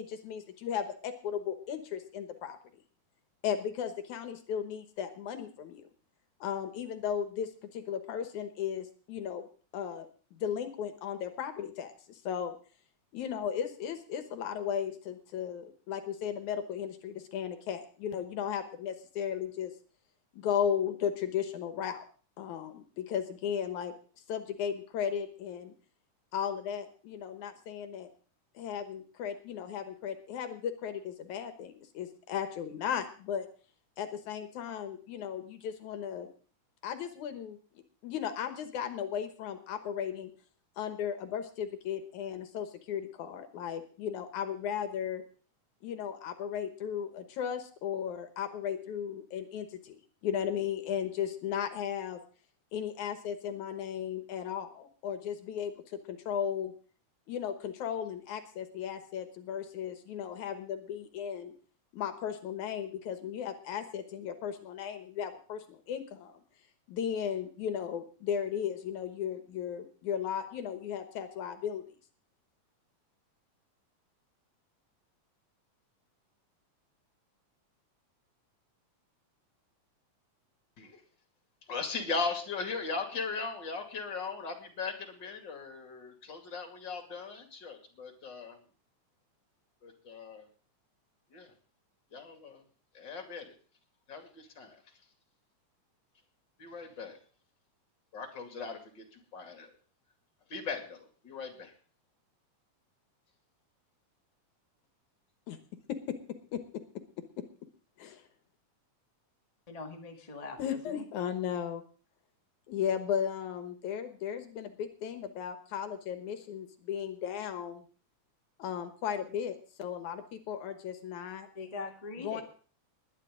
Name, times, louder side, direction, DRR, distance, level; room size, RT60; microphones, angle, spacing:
voice 1, 0.0-2.6 3.4-5.9 6.4-9.5 9.7-10.1 10.4-12.6 13.1-19.7 20.3-22.1 22.4-23.9 24.3-25.7 26.3-28.1 28.6-33.5 34.0-36.3 36.8-37.6 38.0-40.3 40.8-45.2 45.8-52.2 52.7-56.7 57.3-61.5 61.9-66.4 66.9-71.8 105.5-105.6 105.9-106.2 106.5-106.8 107.4-107.5 108.0-108.2 110.6-111.8 112.7-117.8 118.6-121.5 122.2-122.4, left 8 dB, 75° left, 9 dB, 2.5 m, -35 dB
voice 2, 81.7-88.6 89.8-90.5 91.3-91.5 92.1-92.6 92.9-93.5 94.1-94.8 96.6-97.2 98.1-99.7 100.5-101.7, left 4 dB, 40° left, 5 dB, 2.9 m, -38 dB
voice 3, 109.7-111.0 121.5-122.4, left 3 dB, 15° left, 2 dB, 1.3 m, -42 dB
20.5 x 10.5 x 3.8 m, 0.39 s
omnidirectional pair, 3.5 m